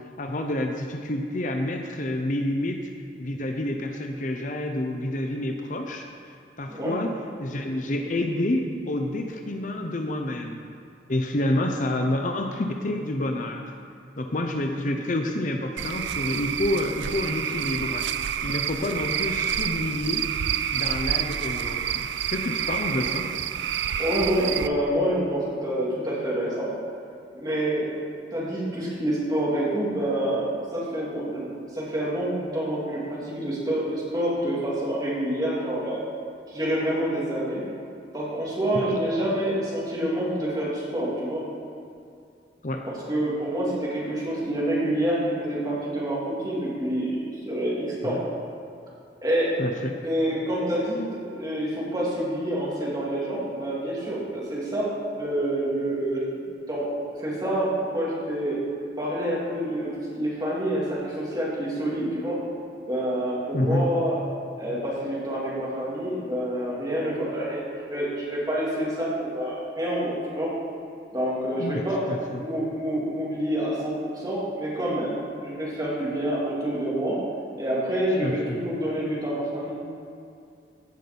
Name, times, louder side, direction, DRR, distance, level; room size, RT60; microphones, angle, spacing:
voice 1, 0.0-2.9 3.2-7.1 7.4-10.6 11.1-13.7 14.2-18.1 18.4-20.2 20.7-22.0 22.3-23.3 38.7-39.0 42.6-42.9 48.0-48.2 49.6-50.0 63.5-63.9 71.6-72.4 78.2-78.6, left 1 dB, 45° left, 3 dB, 0.7 m, -28 dB
Cricket / Frog, 15.8-24.7, right 9 dB, 75° right, 0.4 m, -28 dB
voice 2, 24.0-26.7 27.3-27.9 28.3-36.0 36.5-37.6 38.1-41.5 43.1-48.2 49.2-49.5 50.0-54.9 55.2-56.2 56.7-58.6 59.0-62.4 62.9-64.2 64.6-70.5 71.1-72.1 72.3-75.1 75.4-77.2 77.6-79.8, right 1 dB, 20° right, -7 dB, 3.0 m, -27 dB
16.0 x 6.0 x 5.4 m, 2.5 s
head